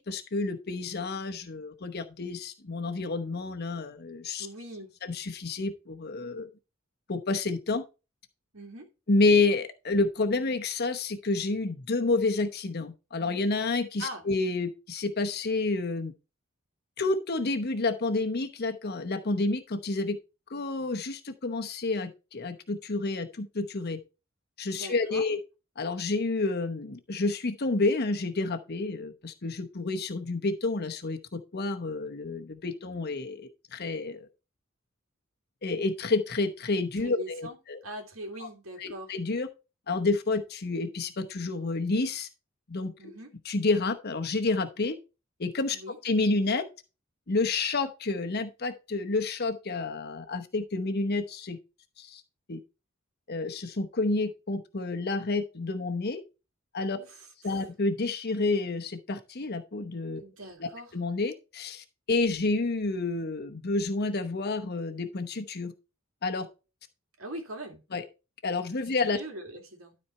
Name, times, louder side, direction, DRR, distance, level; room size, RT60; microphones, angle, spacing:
voice 1, 0.0-4.5 5.0-6.5 7.1-7.8 9.1-16.1 17.0-20.2 20.5-24.0 24.6-25.4 25.8-34.3 35.6-37.8 38.8-39.5 39.9-42.3 42.7-42.9 43.4-45.0 45.4-46.6 47.3-51.6 52.0-52.2 52.5-52.6 53.3-56.2 56.7-57.0 57.4-60.2 60.6-65.7 66.2-66.5 67.9-68.0 68.4-69.2, left 3 dB, 50° left, 6 dB, 0.9 m, -29 dB
voice 2, 4.4-4.9 8.5-8.9 14.0-14.2 24.7-25.2 37.0-37.6 37.8-39.1 43.0-43.3 45.7-46.0 57.0-57.6 60.2-60.9 67.2-67.8 69.1-69.9, right 1 dB, 85° right, 4 dB, 2.3 m, -41 dB
12.5 x 4.3 x 4.4 m, 0.30 s
head